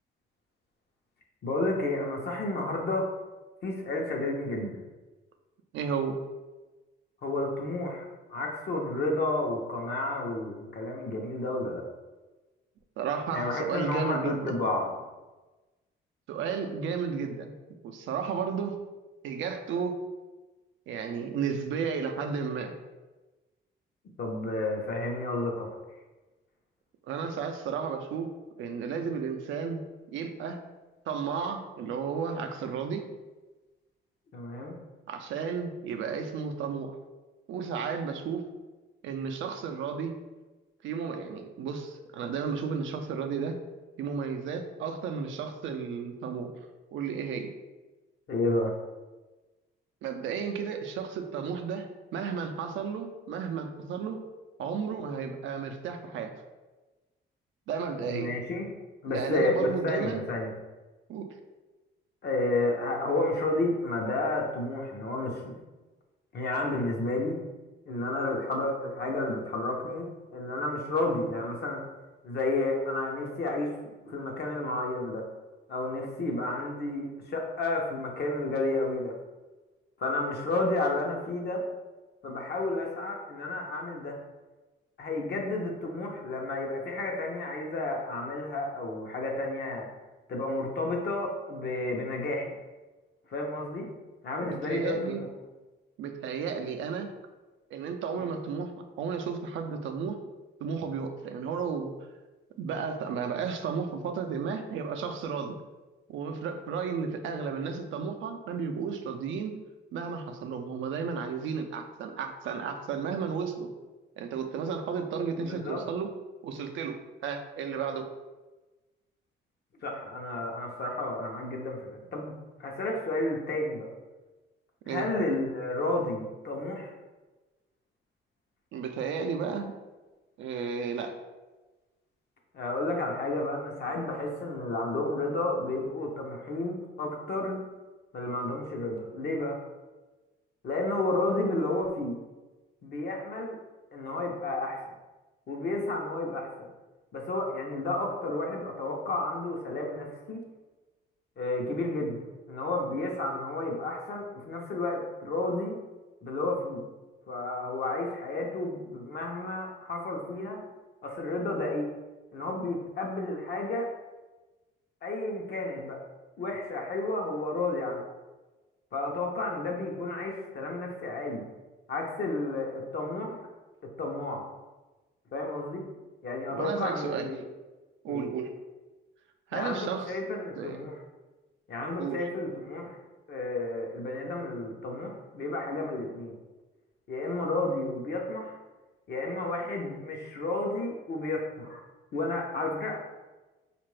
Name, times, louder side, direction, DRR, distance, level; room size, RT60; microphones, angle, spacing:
voice 1, 1.4-3.1 3.6-4.8 7.2-11.8 13.3-14.9 24.2-25.7 34.3-34.7 48.3-48.7 58.1-58.7 59.0-60.5 62.2-65.6 66.3-67.4 67.9-70.1 70.3-71.8 72.2-73.7 74.1-75.2 75.7-79.1 80.0-81.6 82.2-84.2 85.0-89.9 90.3-92.5 93.3-93.9 94.2-95.3 98.1-98.4 115.4-115.8 119.8-122.3 122.6-123.9 124.9-126.9 132.5-137.6 138.1-139.6 140.6-142.2 142.8-143.6 143.9-144.8 145.5-146.5 147.1-150.4 151.4-155.8 156.2-156.8 157.3-160.6 161.0-161.9 162.3-163.9 165.0-166.0 166.4-168.1 168.9-171.5 171.9-173.5 174.0-174.5 175.3-175.8 176.2-177.4 178.1-178.3 179.5-181.0 181.7-183.0 183.3-186.4 187.1-188.6 189.1-191.8 192.1-193.0, left 2 dB, 55° left, 0 dB, 0.8 m, -31 dB
voice 2, 5.7-6.2 13.0-14.6 16.3-17.5 17.8-18.8 19.2-20.0 20.9-22.8 27.0-28.3 28.6-29.8 30.1-30.6 31.1-33.1 35.1-37.0 37.5-38.4 39.0-40.2 40.8-43.6 44.0-46.5 46.9-47.5 50.0-51.9 52.1-54.2 54.6-56.3 57.7-58.4 59.1-60.2 61.1-61.4 94.4-95.2 96.0-97.1 97.7-100.2 100.6-101.9 102.6-105.6 106.1-109.6 109.9-113.7 114.2-116.2 116.4-118.1 124.9-125.1 128.7-129.7 130.4-131.2 176.5-177.3 178.0-178.5 179.5-180.1 180.6-180.9 182.0-182.2, right 6 dB, 75° right, 5 dB, 0.5 m, -33 dB
3.6 x 2.5 x 3.2 m, 1.2 s
cardioid pair, 90°, 20 cm